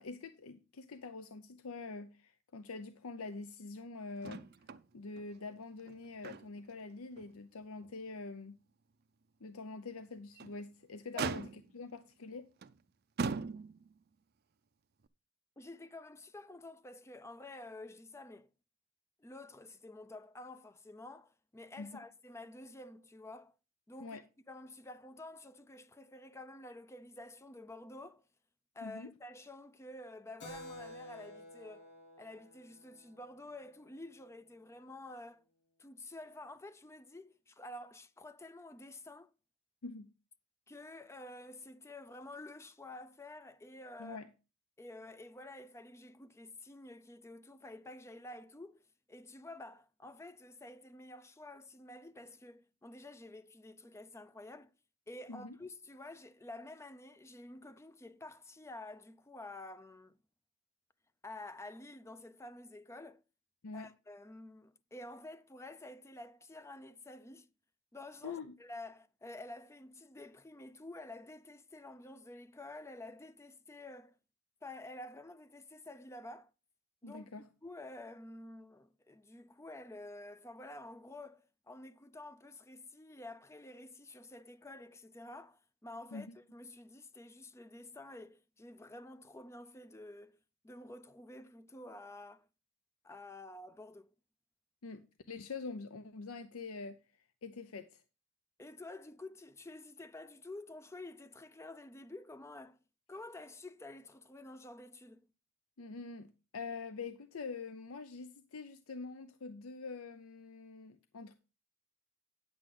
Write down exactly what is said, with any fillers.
Est-ce que t- qu'est-ce que tu as ressenti toi euh, quand tu as dû prendre la décision euh, de d'abandonner euh, ton école à Lille et de t'orienter euh, de t'orienter vers celle du Sud-Ouest? Est-ce que tu as ressenti quelque chose en particulier? J'étais quand même super contente parce que, en vrai, euh, je dis ça, mais l'autre, c'était mon top un forcément. Mais elle, ça restait ma deuxième, tu vois. Donc, Ouais. j'étais quand même super contente, surtout que je préférais quand même la localisation de Bordeaux. Euh, Mhm. Sachant que, euh, bah voilà, moi, ma mère, elle habitait, euh, elle habitait juste au-dessus de Bordeaux et tout. Lille, j'aurais été vraiment euh, toute seule. Enfin, en fait, je me dis, je- alors, je crois tellement au destin que euh, c'était vraiment le choix à faire et, euh, Ouais. et, euh, et voilà, il fallait que j'écoute les signes qui étaient autour, fallait pas que j'aille là et tout. Et tu vois, bah, en fait, ça a été le meilleur choix aussi de ma vie parce que, bon, déjà, j'ai vécu des trucs assez incroyables. Et en Mhm. plus, tu vois, j'ai, la même année, j'ai eu une copine qui est partie à, du coup, à, hum, à, à Lille dans cette fameuse école. Ouais. Euh, et en fait, pour elle, ça a été la pire année de sa vie. Dans le sens où elle a, euh, elle a fait une petite déprime et tout. Elle a détesté l'ambiance de l'école. Elle a détesté, euh, enfin, elle a vraiment détesté sa vie là-bas. Donc, du D'accord. coup, euh, du coup elle, euh, enfin voilà, en gros, en écoutant un peu ce récit et après les récits sur cette école, et cetera, bah en fait, Mhm. je me suis dit, c'était juste le destin et j'ai vraiment trop bien fait de, de me retrouver plutôt à à Bordeaux. Mm. Les choses ont, bi- ont bien été, euh, été faites. Et toi, du coup, tu, tu hésitais pas du tout? Ton choix, il était très clair dès le début. Comment, euh, comment t'as su que t'allais te retrouver dans ce genre d'études? Mhm. Euh, bah écoute, euh, moi j'hésitais justement entre deux, euh, entre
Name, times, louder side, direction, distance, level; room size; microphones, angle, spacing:
voice 1, 0.0-4.4 4.9-8.6 9.4-12.5 21.8-21.9 24.0-24.2 28.8-29.1 39.8-40.1 44.0-44.3 55.3-55.6 63.6-63.9 68.2-68.5 77.0-77.5 86.1-86.3 94.8-98.0 105.8-111.3, left 4 dB, 70° left, 0.6 m, -45 dB
Motor vehicle (road), 4.2-4.8 5.2-5.3 5.8-6.7 7.2-7.3 7.8-7.9 10.1-10.6 11.2-11.8 12.6-12.8 13.2-14.0 15.0-15.1, right 4 dB, 45° right, 0.5 m, -39 dB
voice 2, 15.6-18.5 19.2-23.5 23.9-28.2 28.7-31.9 32.2-35.4 35.8-39.3 40.7-44.2 44.8-48.8 49.1-54.7 55.1-60.2 61.2-63.2 63.7-67.5 67.9-74.2 74.6-76.5 77.0-77.3 77.6-90.4 90.6-92.5 93.0-94.1 98.6-102.8 103.1-105.2, left 2 dB, 10° left, 0.4 m, -50 dB
Keyboard (musical), 30.4-34.5, left 1 dB, 55° left, 4.4 m, -52 dB
9.7 x 7.9 x 3.7 m
head